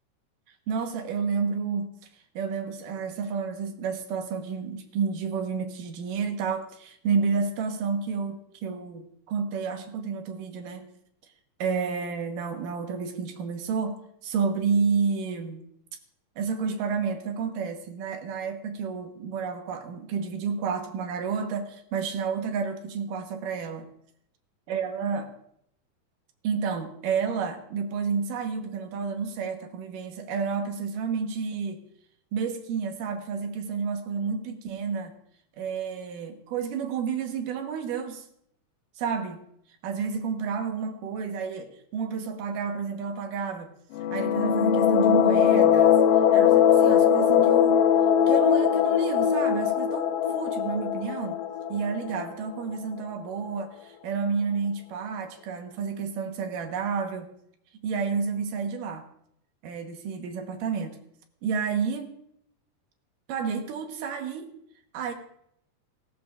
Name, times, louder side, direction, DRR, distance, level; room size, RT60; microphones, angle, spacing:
voice 1, 0.7-1.9 2.4-10.9 11.6-15.6 16.4-23.9 24.7-25.3 26.4-31.8 32.3-35.1 35.6-38.3 39.0-39.4 39.8-43.7 44.1-46.0 46.3-47.9 48.3-51.4 51.7-57.3 57.8-59.1 59.6-61.0 61.4-62.2 63.3-64.5 64.9-65.1, right 5 dB, 80° right, 5 dB, 2.7 m, -30 dB
sound 1, 43.9-52.5, left 9 dB, 85° left, 2.4 m, -21 dB
16.5 x 13.5 x 2.4 m, 0.72 s
omnidirectional pair, 3.8 m